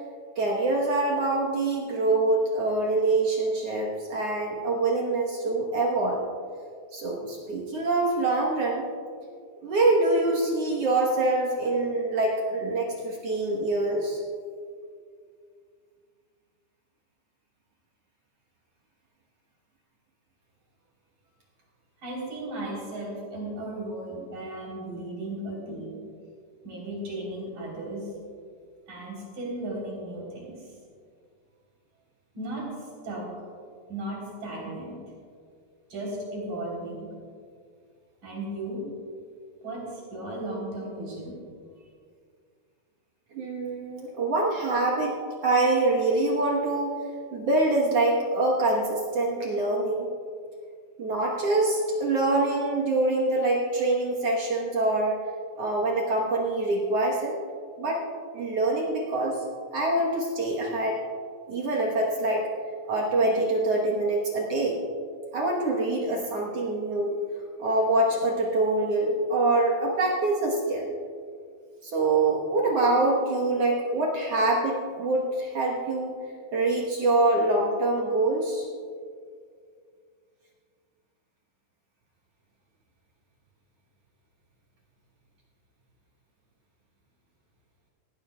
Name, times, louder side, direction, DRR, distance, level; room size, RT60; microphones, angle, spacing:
voice 1, 0.4-6.2 6.9-8.9 9.6-14.2 43.3-45.1 45.4-46.9 47.3-50.1 51.0-55.2 55.6-57.3 57.8-58.0 58.3-59.4 59.7-61.0 61.5-62.5 62.9-64.8 65.3-67.2 67.6-70.9 71.8-76.1 76.5-78.7, right 2 dB, 85° right, -2 dB, 1.3 m, -25 dB
voice 2, 22.0-26.0 26.6-28.1 28.9-30.7 32.3-32.7 33.0-33.3 33.9-35.0 35.9-37.1 38.2-38.8 39.6-41.4, right 1 dB, 55° right, -4 dB, 5.0 m, -35 dB
18.5 x 15.5 x 2.3 m, 2.2 s
omnidirectional pair, 4.6 m